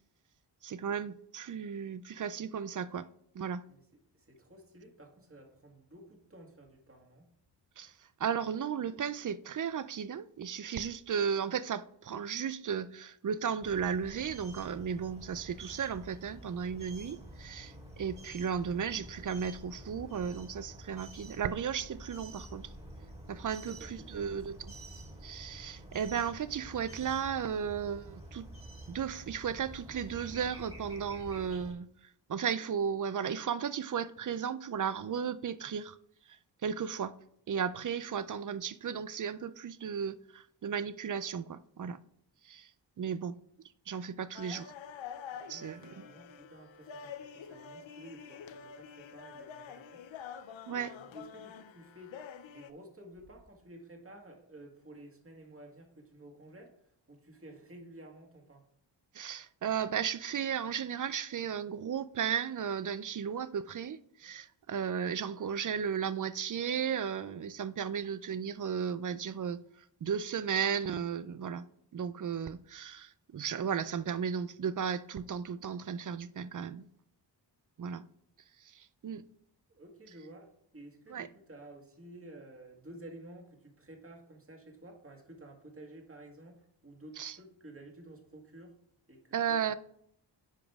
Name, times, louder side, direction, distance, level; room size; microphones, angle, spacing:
voice 1, 0.6-3.1 3.3-3.6 7.8-7.9 8.2-22.7 23.3-24.7 25.2-28.5 28.9-31.9 32.3-36.0 36.6-37.1 37.5-42.0 42.4-42.7 43.0-43.4 43.9-44.7 45.5-46.0 50.7-50.9 59.1-69.6 70.0-71.7 71.9-76.9 77.8-78.0 78.6-79.2 81.1-81.3 87.2-87.4 89.3-89.7, right 7 dB, 45° right, 0.5 m, -35 dB
voice 2, 4.1-7.3 23.7-24.6 45.3-52.2 52.5-58.6 79.7-88.8 89.1-89.6, right 1 dB, 30° right, 1.9 m, -52 dB
sound 1, 13.6-31.7, right 1 dB, 15° right, 2.1 m, -49 dB
sound 2, 44.3-52.7, left 7 dB, 90° left, 0.7 m, -47 dB
10.0 x 5.1 x 3.5 m
wide cardioid pair, 90°, 44 cm